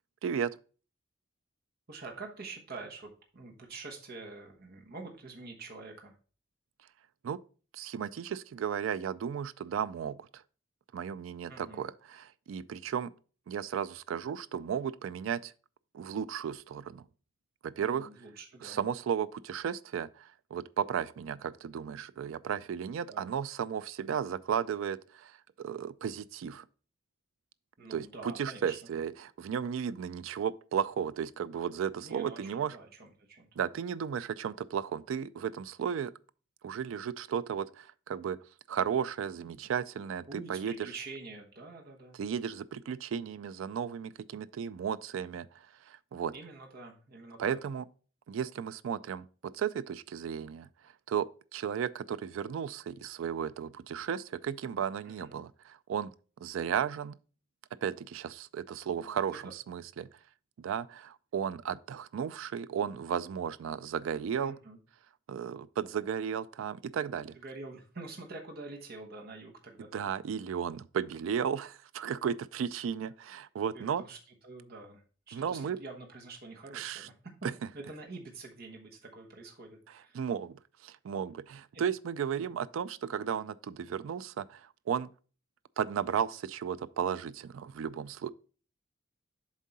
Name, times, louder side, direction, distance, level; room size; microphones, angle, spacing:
voice 1, 0.2-0.6 7.2-7.4 7.7-10.4 10.9-13.1 13.5-15.5 15.9-17.0 17.6-18.1 18.6-26.6 27.9-28.1 28.4-32.8 33.6-36.1 36.6-38.4 38.7-40.9 42.1-45.5 45.9-46.3 47.4-47.8 48.3-50.7 51.1-56.1 56.4-57.2 57.8-60.1 60.6-64.6 65.3-67.4 69.9-74.0 75.3-75.8 76.7-77.1 77.4-77.5 80.1-85.1 85.8-88.3, right 8 dB, 85° right, 0.3 m, -34 dB
voice 2, 1.9-6.1 11.5-11.8 17.9-18.8 23.1-23.2 27.8-28.8 31.9-33.5 39.5-39.6 40.3-42.2 46.3-47.6 55.0-55.3 59.0-59.5 64.4-64.8 67.3-70.1 73.7-74.2 74.4-77.1 77.7-80.2 81.7-81.8 82.4-82.5, right 3 dB, 50° right, 1.2 m, -46 dB
7.4 x 3.7 x 4.1 m
head